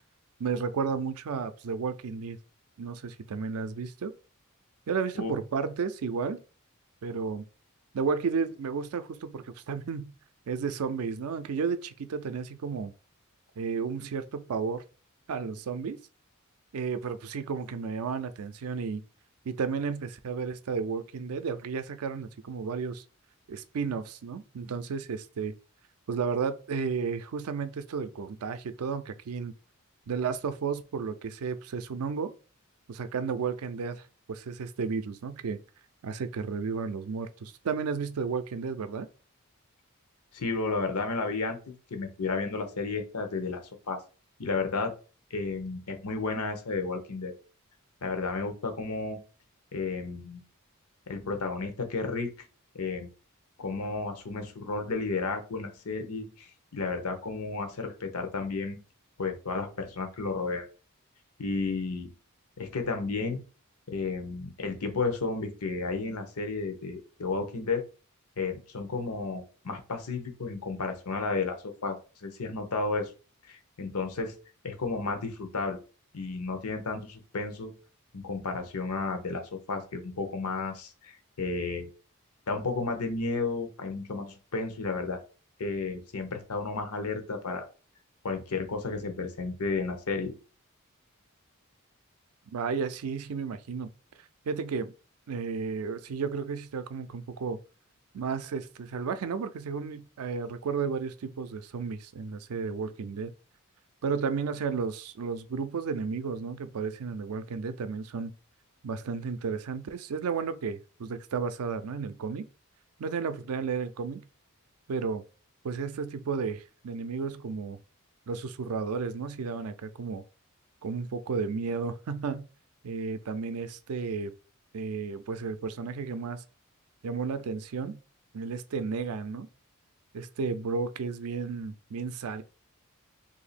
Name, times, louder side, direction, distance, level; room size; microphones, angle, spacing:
voice 1, 0.4-2.4 2.8-4.1 4.9-6.4 7.0-7.5 7.9-10.1 10.5-12.9 13.6-14.8 15.3-16.0 16.7-19.0 19.5-23.0 23.5-25.5 26.1-29.5 30.1-32.3 32.9-34.0 34.3-35.6 36.0-39.1 92.5-93.9 94.5-94.9 95.3-97.6 98.1-103.3 104.0-108.3 108.8-112.5 113.0-114.2 114.9-115.2 115.6-117.8 118.3-120.2 120.8-122.5 122.8-124.3 124.7-126.4 127.0-128.0 128.3-129.5 130.1-132.4, right 5 dB, 80° right, 0.4 m, -33 dB
voice 2, 40.3-44.0 44.4-44.9 45.3-47.3 48.0-49.2 49.7-50.4 51.1-52.3 52.7-53.1 53.6-58.8 59.2-60.7 61.4-62.1 62.6-63.4 63.9-67.8 68.4-73.1 73.4-74.3 74.6-75.8 76.1-77.7 78.1-81.9 82.5-85.2 85.6-87.7 88.2-90.3, left 3 dB, 90° left, 0.8 m, -32 dB
2.8 x 2.6 x 4.1 m
head